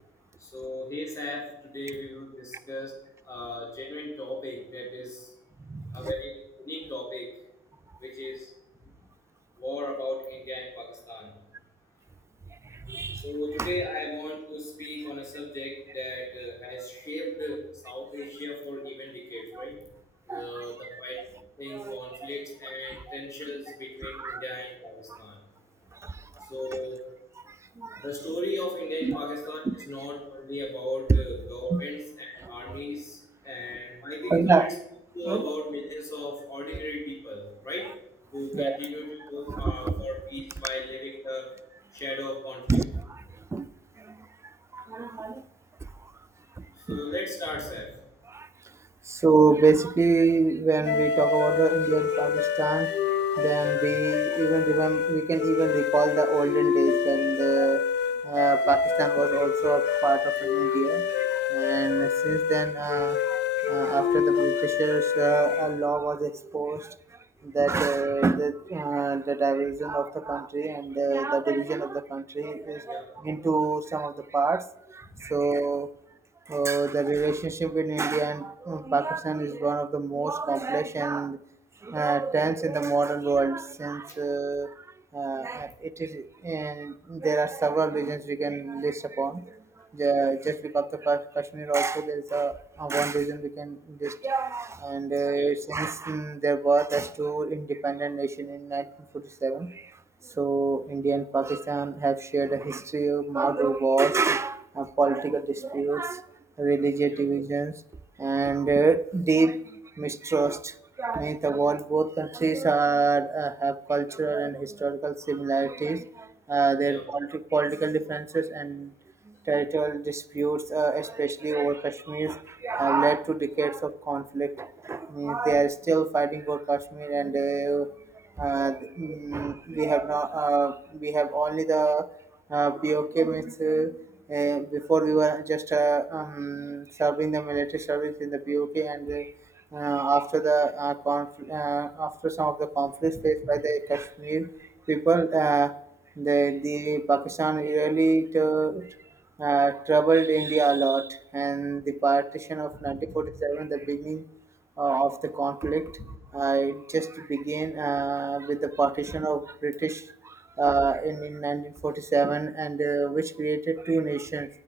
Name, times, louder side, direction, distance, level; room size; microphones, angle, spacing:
voice 1, 0.4-2.9 3.2-5.3 5.9-7.3 8.0-8.5 9.6-11.3 13.1-19.7 20.3-21.2 21.6-25.4 26.4-27.0 28.0-34.7 35.1-37.8 38.3-41.5 41.9-42.8 46.8-47.9 53.6-53.7 72.8-73.0 95.3-95.5 107.1-107.2 116.8-117.0 153.1-153.3, left 1 dB, 15° left, 3.3 m, -36 dB
voice 2, 5.7-6.1 12.9-13.2 13.6-13.7 20.3-20.5 20.9-21.0 21.7-22.0 24.0-24.4 27.9-28.0 29.0-29.2 29.7-29.9 31.1-31.2 31.7-31.8 34.3-34.7 35.3-35.5 38.5-38.8 39.5-39.9 42.7-42.8 43.5-43.7 44.7-45.4 46.9-47.0 49.1-52.9 53.4-57.8 58.3-61.0 61.5-63.4 63.7-66.8 67.5-74.6 75.2-75.9 76.5-81.4 81.8-84.7 85.1-89.4 90.0-98.8 99.4-99.7 100.4-106.2 106.6-107.7 108.2-109.6 110.0-110.6 111.0-116.0 116.5-118.9 119.5-127.9 128.4-130.7 131.0-132.1 132.5-133.9 134.3-139.3 139.7-144.5 144.9-145.7 146.2-148.9 149.4-151.1 151.3-154.2 154.8-155.9 156.3-160.0 160.6-164.5, right 4 dB, 15° right, 0.4 m, -26 dB
sound 1, 50.9-65.9, left 7 dB, 60° left, 0.7 m, -26 dB
9.0 x 8.4 x 4.9 m
cardioid pair, 90°, 20 cm